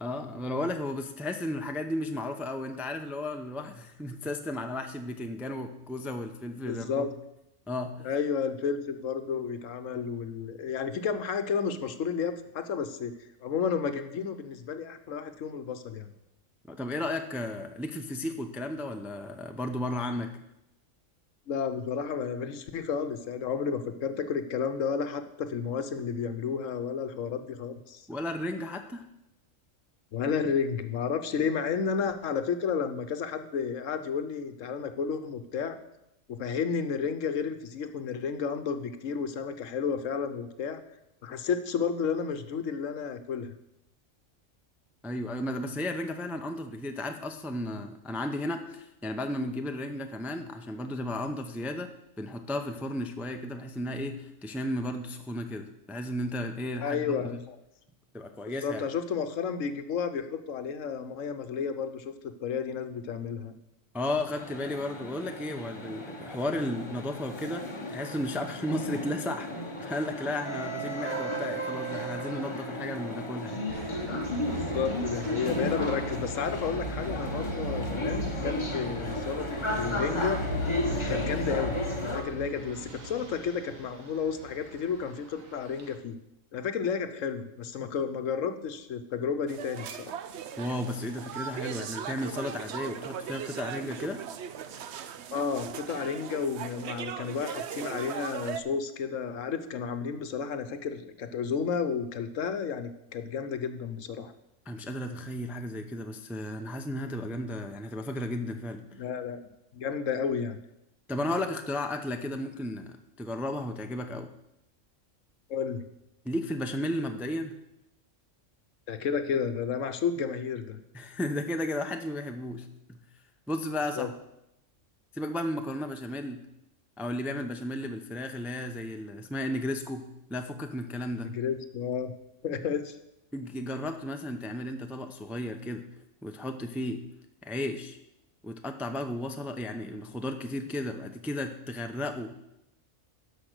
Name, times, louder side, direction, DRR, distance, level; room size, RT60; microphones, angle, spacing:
voice 1, 0.0-7.1 7.7-8.0 16.7-20.3 28.1-29.1 45.0-51.9 52.2-57.4 58.1-58.8 63.9-74.0 90.6-94.2 104.7-109.0 111.1-114.3 116.2-117.6 120.9-123.0 123.5-124.1 125.1-126.5 127.0-131.3 133.3-135.8 136.2-137.0 137.4-138.0 138.4-142.3, left 1 dB, ahead, 5 dB, 0.4 m, -34 dB
voice 2, 6.7-7.1 8.0-13.1 13.4-16.1 21.5-28.1 30.1-35.8 36.3-40.8 41.2-43.5 56.8-57.6 58.6-62.1 62.4-63.5 74.5-80.5 81.1-86.2 86.5-90.2 95.3-104.3 108.9-109.4 109.7-110.6 115.5-115.8 118.9-120.8 124.0-124.1 131.3-132.1 132.4-133.0, left 6 dB, 75° left, 9 dB, 1.2 m, -32 dB
sound 1, 64.4-82.2, left 1 dB, 25° left, 1.0 m, -34 dB
sound 2, 73.7-86.0, right 1 dB, 80° right, 1.8 m, -37 dB
sound 3, 89.5-98.6, right 8 dB, 65° right, 0.9 m, -38 dB
12.0 x 5.2 x 6.6 m, 0.86 s
omnidirectional pair, 1.4 m